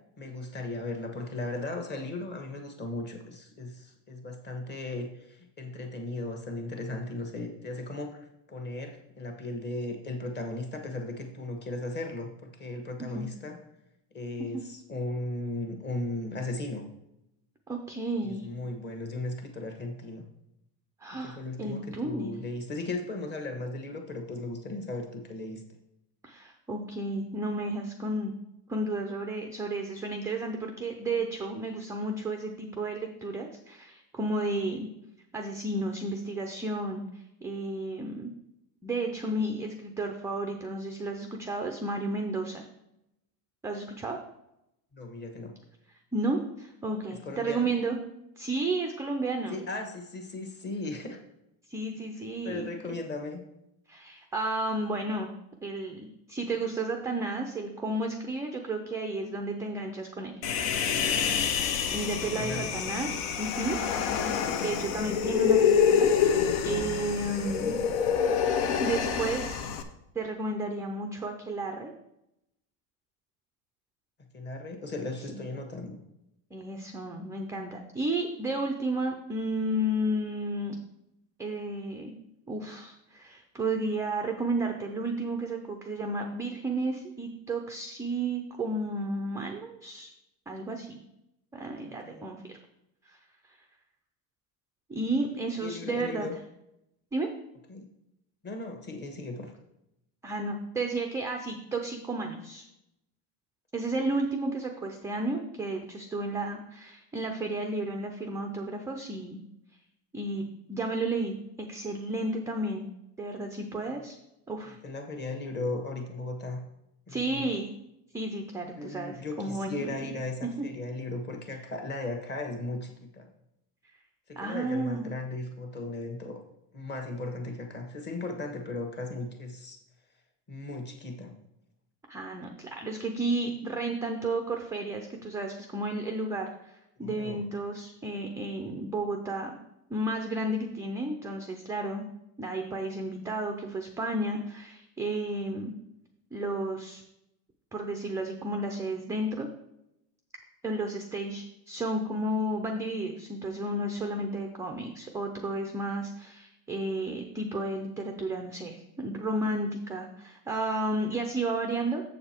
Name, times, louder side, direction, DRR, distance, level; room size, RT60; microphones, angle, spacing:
voice 1, 0.2-13.6 14.1-16.8 18.2-20.2 21.2-25.6 44.9-45.5 47.1-47.7 49.5-51.2 52.4-53.4 62.2-62.7 74.3-76.0 91.8-92.3 95.6-96.4 97.7-97.9 98.4-99.5 113.9-114.0 114.8-116.6 117.1-117.5 118.8-123.3 124.3-126.4 126.7-129.8 130.5-131.3 137.0-137.4, left 2 dB, 25° left, 4 dB, 1.2 m, -36 dB
voice 2, 17.7-18.5 21.0-22.3 26.2-28.3 28.7-34.9 35.3-37.0 37.4-38.3 38.8-42.7 43.6-44.2 46.1-48.0 48.4-49.6 51.7-52.7 53.9-55.3 55.6-60.3 61.9-63.8 64.0-64.1 64.6-67.8 68.8-69.6 70.2-71.9 75.3-75.4 76.5-80.8 81.4-82.1 82.5-90.1 90.5-91.0 91.5-92.6 93.1-93.2 94.9-96.3 97.1-97.3 100.2-102.6 103.7-109.4 110.1-112.9 113.2-114.2 114.5-114.8 117.1-117.7 118.1-120.1 124.4-125.1 132.1-139.5 139.9-142.0 142.4-145.7 146.3-147.0 147.7-149.5 150.6-162.0, right 2 dB, 10° right, 2 dB, 0.3 m, -32 dB
Human voice, 60.4-69.8, left 7 dB, 70° left, 1.0 m, -26 dB
7.3 x 6.8 x 4.3 m, 0.84 s
cardioid pair, 160°, 41 cm